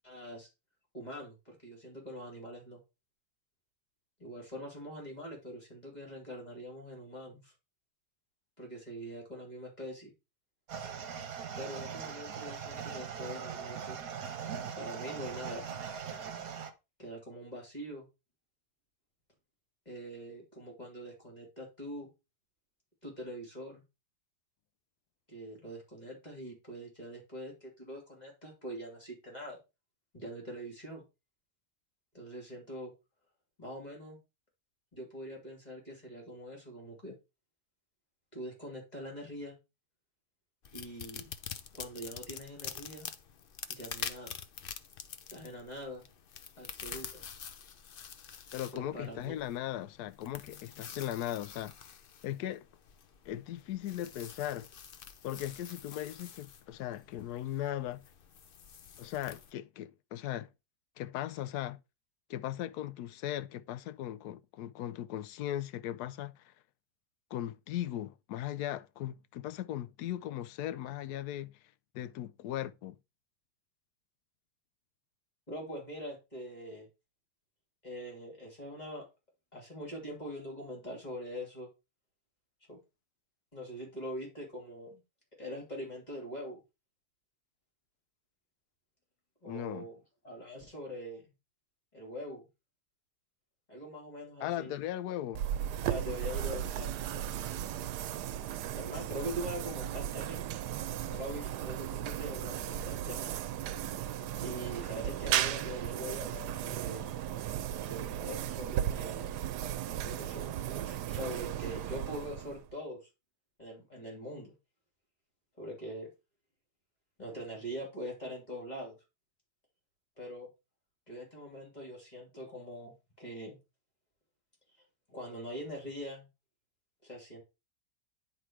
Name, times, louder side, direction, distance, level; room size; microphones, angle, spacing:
voice 1, 0.0-0.5 0.9-2.8 4.2-7.5 8.6-10.1 11.6-14.0 14.8-15.7 17.0-18.1 19.8-22.1 23.0-23.8 25.3-29.6 30.1-31.0 32.1-32.9 33.6-34.2 34.9-37.2 38.3-39.6 40.7-41.3 41.7-43.1 43.7-44.4 45.3-46.1 46.6-47.2 48.7-49.4 75.5-76.9 77.8-79.0 79.5-81.7 82.7-82.8 83.5-85.0 85.4-86.6 89.4-90.0 90.2-91.3 91.9-92.5 93.7-94.7 95.9-97.3 98.8-100.4 101.1-103.3 104.4-107.1 107.8-109.3 109.9-113.1 113.6-114.5 115.6-116.1 117.2-118.9 120.2-120.5 121.1-123.6 125.1-126.3 127.0-127.4, equal, 25° left, 3.0 m, -43 dB
sound 1, 10.7-16.7, right 7 dB, 65° right, 1.4 m, -40 dB
sound 2, 40.6-59.5, left 7 dB, 60° left, 0.5 m, -47 dB
voice 2, 48.5-51.7 52.2-52.7 53.2-54.7 55.2-58.0 59.0-60.5 61.0-61.8 62.3-66.5 67.3-71.5 71.9-72.9 89.5-89.9 94.4-95.4, left 12 dB, 80° left, 1.1 m, -38 dB
sound 3, 95.3-112.7, right 11 dB, 90° right, 1.2 m, -36 dB
9.9 x 3.7 x 4.5 m
omnidirectional pair, 1.7 m